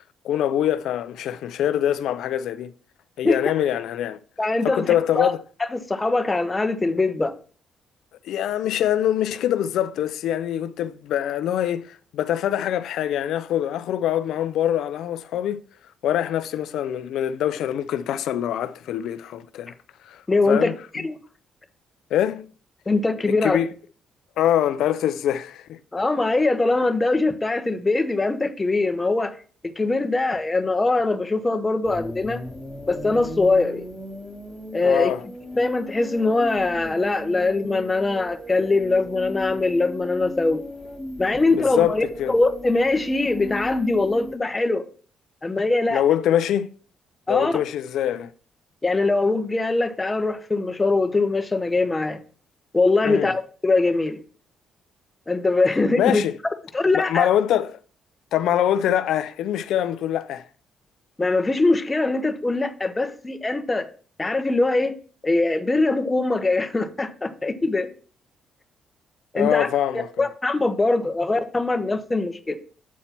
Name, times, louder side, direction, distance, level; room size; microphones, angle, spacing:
voice 1, 0.2-2.7 3.2-4.2 4.6-5.4 8.3-15.6 16.0-19.7 20.1-20.7 22.1-22.5 23.3-23.7 24.4-25.8 34.8-35.2 41.5-42.3 45.9-46.7 47.3-48.3 53.0-53.3 56.0-56.4 56.9-57.8 58.3-60.4 69.4-70.3, left 11 dB, 80° left, 0.6 m, -24 dB
voice 2, 4.4-5.3 5.6-7.3 20.3-20.7 21.0-21.2 22.9-23.6 25.9-29.3 29.8-32.4 32.9-33.9 34.7-35.1 35.5-40.6 41.2-44.8 45.4-46.0 47.3-47.6 48.8-52.2 52.7-54.2 55.3-56.2 56.7-57.3 61.2-63.9 64.2-64.9 65.2-67.9 69.3-69.7 70.2-72.6, left 3 dB, 20° left, 1.0 m, -22 dB
sound 1, 31.8-44.4, equal, ahead, 2.6 m, -37 dB
8.4 x 4.4 x 5.9 m
cardioid pair, 90°, 0 cm